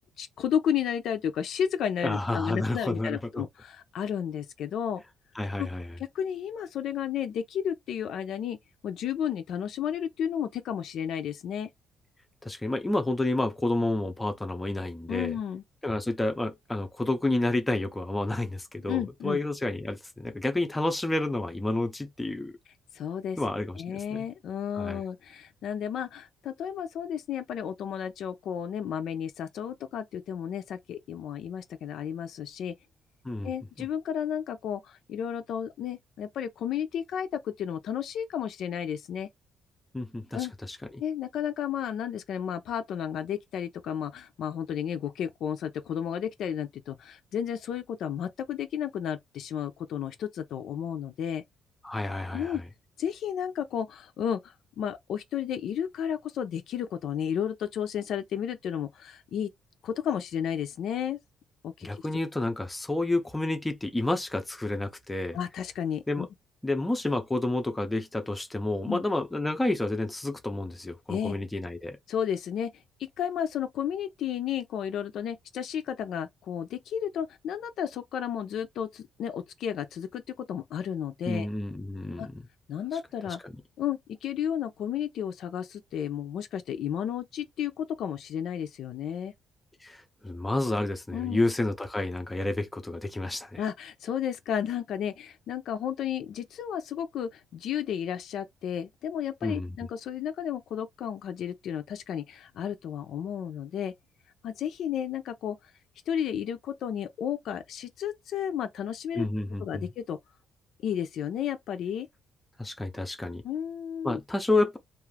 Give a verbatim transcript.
ち孤独になりたいというか、静かになれる時間がああ、なるほどなくなるみたいなことなるほど。あるんですけど、はいはいま、はいはい。逆に今それがね、できるっていう間に、もう十分に楽しまれるっていうのも手かもしれないですね。確かに、ま、今ほんとに、ま、子供もパートナーもいないんうで、ん。だからそういった、ま、あの、孤独になりたい欲はあんまないんですけど、とうんうん。はいえ確かにあれですね、なんか逆に楽しめるのは今のうちっていうそうですのはあるかもしんないすね。ね。うはい。ーん。なんで、ま、例えばそうですね、やっぱりお友達をこうね、まめに誘うとかっていう手もね、さっきいも言いましたけど、ありますし、うん、ふで、んふん。自分からなんかこう、色々とね、やっぱりコミュニティ開拓っていうのも楽しいかもしれないですね。ふんふん、確うん。か確かに。で、なかなか、まあ、なんですかね、まあ、パートナーができたりとか、まま、ほんとにね、ご結婚されて子供ができたりなんていうと、全然そういうことは全くできなくなってしまうことの一つだと思うので、はいはいはいうん、はい。ぜひなんかこう、うん、ま、お一人でいるからこそできることをね、色々と挑戦されてみるっていうのもいいことかもしれないですね。お聞きして逆に言うとなんかそういうコミュニティって今しか作れなくて、あ、確かに。で、まうん。で、もし、ま、子供とかできたとしても、ま、うん。でも長い人は全然続くと思うんですよ、このコええ。ミュニティ内で。そうですね。一回、ま、そのコミュニティにこう色々とね、親しい方がこうできると、なんだったらそっからもうずっとつね、お付き合いが続くっていうこともあるのうんうんで、うんうんうま、ん。なんだっ確かたら、に確かに。うん、行けるようなコミュニティを探すって、もう、もしかして今のうちっていうことかもしれないですよね。うん、まずあれですね、うん。優先度高いなんかやるべきことができましたね。あ、そうですか。なんかね、なんかほんとに実はすごく自由でいらっしゃって、でもやっぱうんうんうん。りなんかそういう中でも孤独感を感じるっていうのは確かにあるとは思うので、ま、ぜひね、なんかこう、一人でいることに謳歌しつつ、ま、楽しめるうん、ふんことがふんふん。できるといいですよね、やっぱり。確かに確かに。うーま、ん。多少やっぱ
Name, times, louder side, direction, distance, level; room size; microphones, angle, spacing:
voice 1, 0.2-5.0 5.6-5.7 6.1-8.6 8.8-11.7 15.1-15.6 18.9-19.4 23.0-23.4 23.8-32.7 33.4-39.3 40.3-40.5 41.0-51.4 52.3-52.6 53.0-54.4 54.8-59.5 59.8-61.2 61.6-61.9 65.3-66.3 68.9-69.0 71.1-71.4 72.1-72.7 73.0-81.5 82.2-82.3 82.7-83.4 83.8-89.3 91.1-91.4 93.6-103.9 104.4-105.6 106.1-109.3 109.6-110.2 110.8-112.1 113.4-114.2, left 9 dB, 60° left, 0.5 m, -32 dB
voice 2, 2.0-3.5 5.4-5.9 12.4-15.4 15.8-22.5 23.4-24.0 24.7-25.0 33.2-33.5 39.9-41.0 51.8-52.7 61.8-65.4 66.1-66.3 66.6-72.0 81.3-82.5 83.4-83.5 89.8-93.6 99.4-99.8 109.1-109.9 112.6-113.4 114.0-114.8, left 2 dB, 10° left, 0.5 m, -30 dB
2.4 x 2.4 x 3.2 m
cardioid pair, 160°, 0 cm